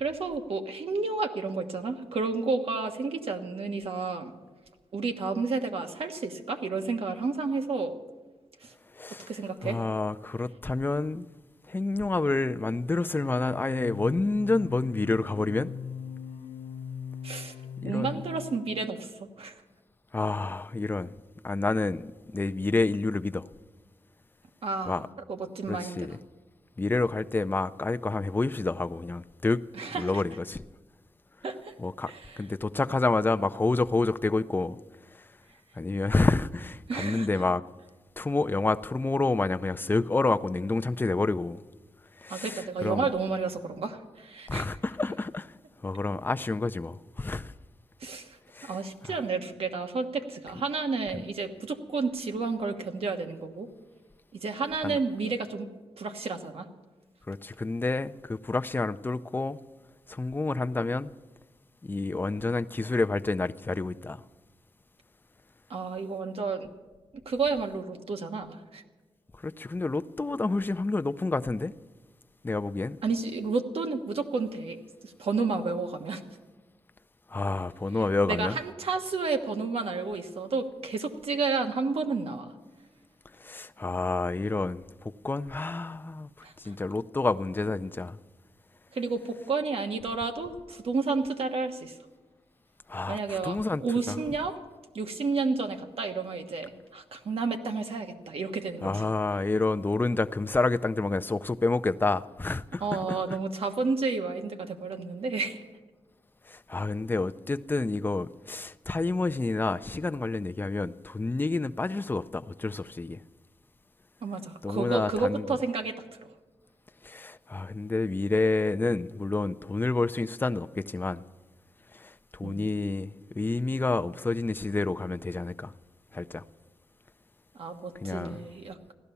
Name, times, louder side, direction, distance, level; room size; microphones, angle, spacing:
voice 1, 0.0-4.3 4.9-8.0 8.6-8.7 9.3-9.8 17.2-19.5 24.6-25.0 25.3-26.1 29.8-30.2 31.4-31.7 32.1-32.4 36.9-37.3 42.3-44.6 48.0-48.4 48.6-53.7 54.3-55.7 56.0-56.7 65.7-66.7 67.2-68.8 73.0-74.8 75.0-76.2 78.3-82.5 86.4-86.7 88.9-92.0 93.1-94.5 94.9-98.9 102.8-105.6 114.2-116.0 122.4-122.6 127.6-128.8, right 4 dB, 70° right, 1.3 m, -31 dB
voice 2, 8.9-9.3 9.6-11.3 11.7-15.7 17.8-18.2 20.1-21.1 21.4-22.1 22.3-23.5 24.9-25.1 25.7-26.2 26.8-29.6 30.0-30.6 31.8-34.8 35.0-35.3 35.7-37.6 38.2-41.6 42.2-43.0 44.5-45.5 45.8-47.5 48.5-49.1 51.1-51.2 54.8-55.0 57.3-59.6 60.1-61.1 61.8-64.2 69.4-71.7 72.4-73.0 77.3-78.6 83.3-88.2 92.9-94.2 98.8-103.4 106.5-113.2 114.6-115.6 117.0-121.2 121.9-125.7 126.1-126.4 128.0-128.5, left 3 dB, 20° left, 0.5 m, -29 dB
sound 1, 13.2-18.9, left 7 dB, 90° left, 0.4 m, -40 dB
15.5 x 12.0 x 6.9 m
wide cardioid pair, 85°, 10 cm